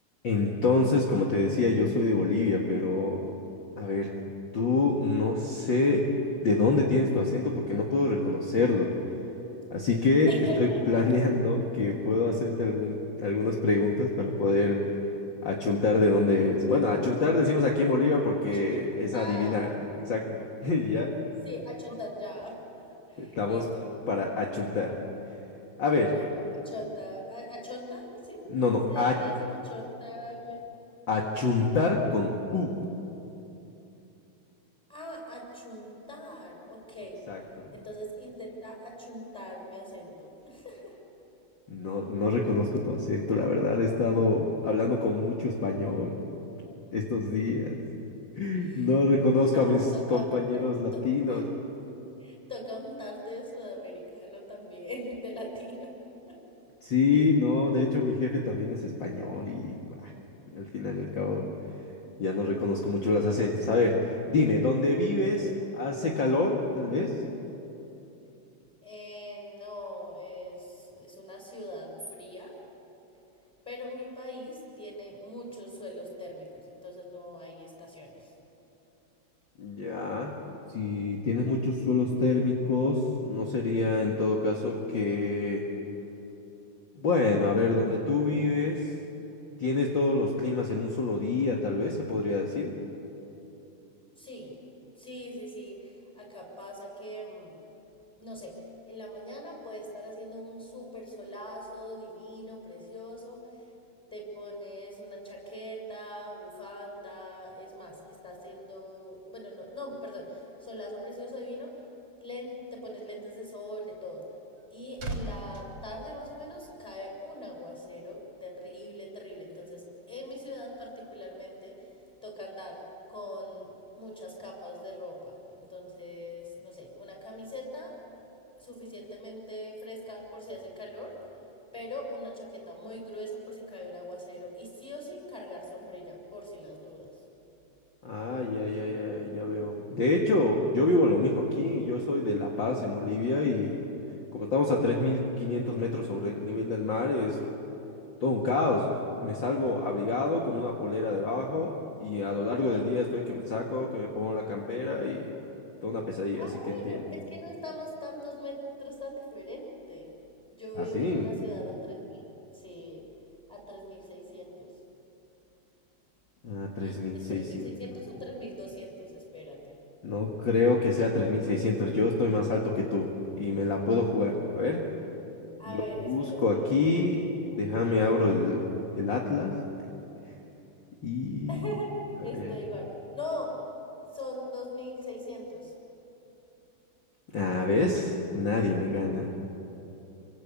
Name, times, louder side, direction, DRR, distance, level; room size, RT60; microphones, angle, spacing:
voice 1, 0.2-3.2 3.8-4.1 4.5-8.9 9.7-14.8 15.4-19.7 20.1-20.3 20.6-21.1 23.2-23.6 24.1-25.0 25.8-26.1 28.5-29.1 31.1-32.7 37.3-37.4 41.7-46.2 46.9-47.8 48.3-51.5 56.8-60.1 60.5-61.4 62.2-67.1 79.6-80.3 80.7-85.6 87.0-88.8 89.6-92.7 138.0-143.8 144.3-147.4 148.2-148.9 149.2-151.7 152.0-155.3 155.8-157.0 160.8-161.3 166.4-167.7 170.0-173.1 173.4-174.8 175.7-177.2 177.6-178.6 178.9-179.6 181.0-181.6 182.3-182.6 187.3-189.3, left 3 dB, 45° left, -1 dB, 1.7 m, -26 dB
voice 2, 10.3-11.1 18.5-19.7 21.4-22.6 22.8-23.9 26.1-28.4 28.7-30.7 34.9-37.2 37.7-41.0 48.6-48.9 49.5-50.3 50.5-50.6 50.9-51.0 51.3-51.4 52.2-55.9 56.3-56.4 57.1-57.2 65.1-65.2 68.8-72.5 73.6-78.3 94.2-94.6 95.0-97.7 98.2-103.4 104.1-111.7 112.2-114.2 114.7-121.8 122.2-122.8 123.1-127.9 128.6-131.1 131.7-137.2 152.7-152.8 156.4-160.1 160.5-162.2 162.6-163.0 163.5-164.7 166.8-169.8 175.6-177.0 177.4-177.6 181.5-182.9 183.1-183.5 184.0-185.7, left 1 dB, ahead, 0 dB, 6.5 m, -41 dB
sound 1, 114.5-116.9 117.2-117.5, right 2 dB, 45° right, 4.3 m, -40 dB
28.0 x 24.5 x 8.5 m, 3.0 s
omnidirectional pair, 4.5 m